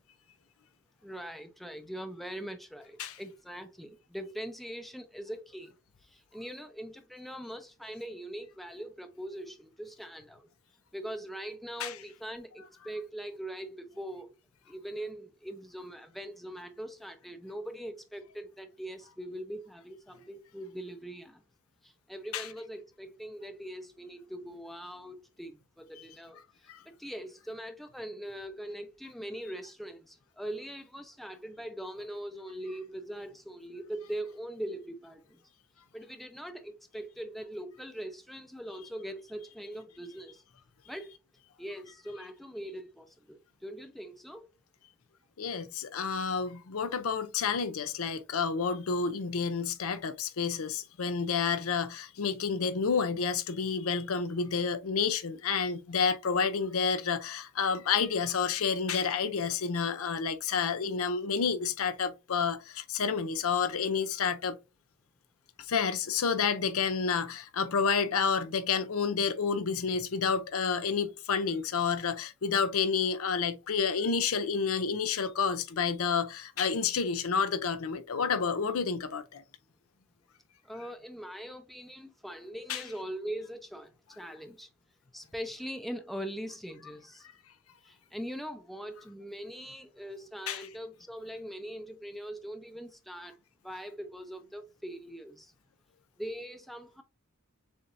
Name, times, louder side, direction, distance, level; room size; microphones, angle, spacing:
voice 1, 1.0-5.7 6.0-10.5 10.9-14.4 14.7-21.4 21.8-35.4 35.9-40.4 40.9-41.1 41.6-44.5 80.6-84.7 85.1-87.3 87.8-93.4 93.6-95.5 96.2-97.0, right 1 dB, ahead, 0.6 m, -42 dB
voice 2, 45.4-64.6 65.6-79.4 82.7-82.8 90.5-90.7, left 6 dB, 75° left, 0.6 m, -30 dB
7.0 x 2.6 x 2.6 m
head